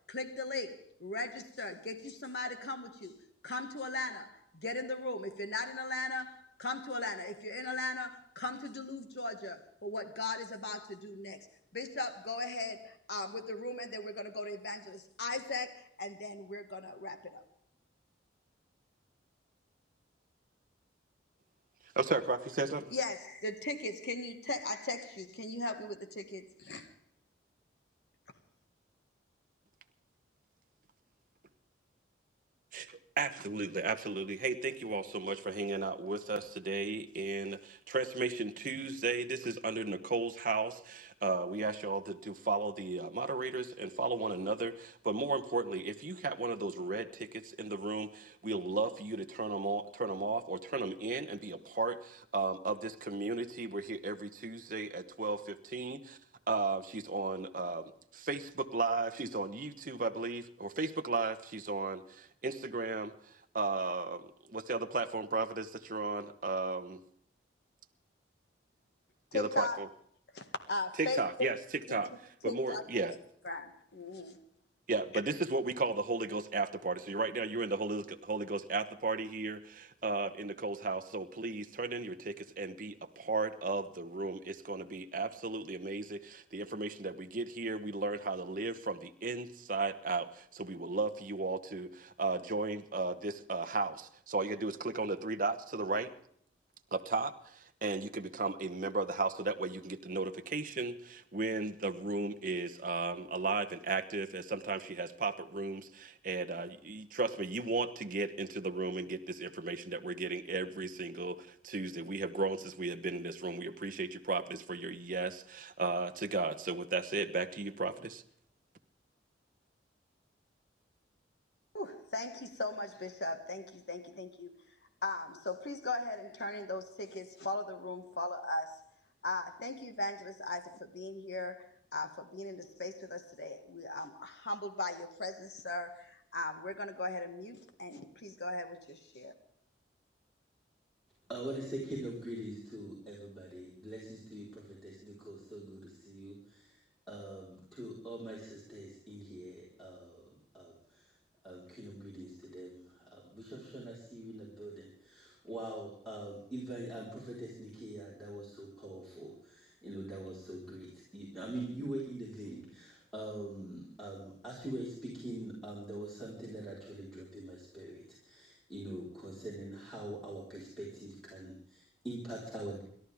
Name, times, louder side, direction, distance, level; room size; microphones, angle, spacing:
voice 1, 0.1-11.5 11.7-17.4 22.9-26.9 69.3-69.8 70.3-71.5 71.9-72.0 72.5-72.8 73.1-73.2 73.4-74.4 121.7-124.5 125.0-128.8 129.2-139.3, left 2 dB, 65° left, 1.9 m, -38 dB
voice 2, 22.0-22.9 32.7-56.2 56.5-63.1 63.5-67.0 69.3-69.9 71.0-71.6 71.9-72.1 72.4-73.1 74.9-96.1 96.9-118.2, right 3 dB, 45° right, 1.0 m, -35 dB
voice 3, 141.3-151.1 151.4-172.8, right 1 dB, ahead, 4.5 m, -44 dB
29.5 x 13.0 x 3.6 m
head